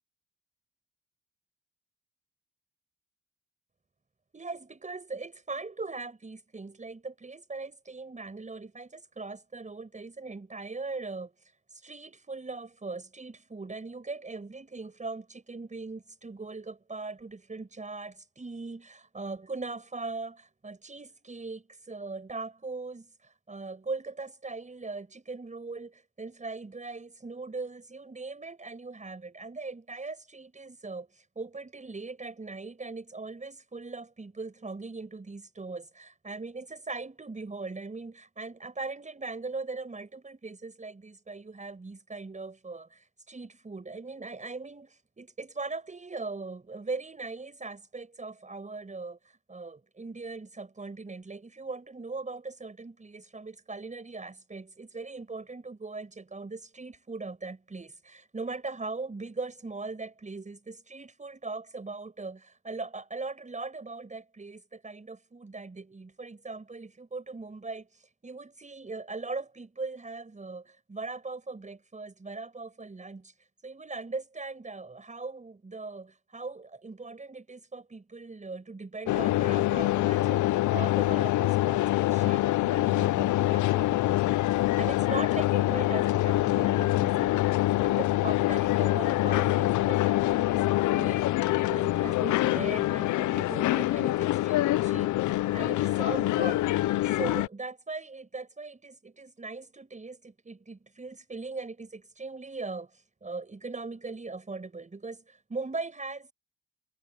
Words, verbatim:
Yes, because it's fun to have these things. Like the place where I stay in Bangalore, if I just cross the road, there is an entire uh, street full of uh, street food, and you get everything from chicken wings to golgappa to different chaats, tea, uh, kunafa, uh, cheesecakes, uh, tacos. Uh, Kolkata style uh, chicken roll, then fried rice, noodles, you name it, and you have it. And the entire street is uh, open till late at night, and it's always full of people thronging into these stores. I mean, it's a sight to behold. I mean, and apparently in Bangalore there are multiple places like this where you have these kind of uh, street food. I mean, I, I mean it's it's one of the uh, very nice aspects of our uh, uh, Indian subcontinent. Like if you want to know about a certain place from its culinary aspects, it's very important to go and check out the street food of that place. No matter how big or small that place is, the street food talks about uh, a, lo- a lot a lot about that place, the kind of food that they eat. For example, if you go to Mumbai, you would see uh, a lot of people have uh, vada pav for breakfast, vada pav for lunch. So you will understand the, how the how important it is for people uh, to depend on and it's not like India doesn't have so that's why it, that's why it is it is nice to taste it, it it feels filling, and it is extremely uh, uh, economically affordable because Mumbai has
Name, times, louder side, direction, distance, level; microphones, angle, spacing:
voice 1, 4.3-11.3 11.7-73.3 73.6-87.4 87.8-106.3, right 3 dB, 25° right, 6.9 m, -40 dB
sound 1, 79.1-97.5, left 16 dB, 75° left, 0.6 m, -25 dB
cardioid pair, 90°, 30 cm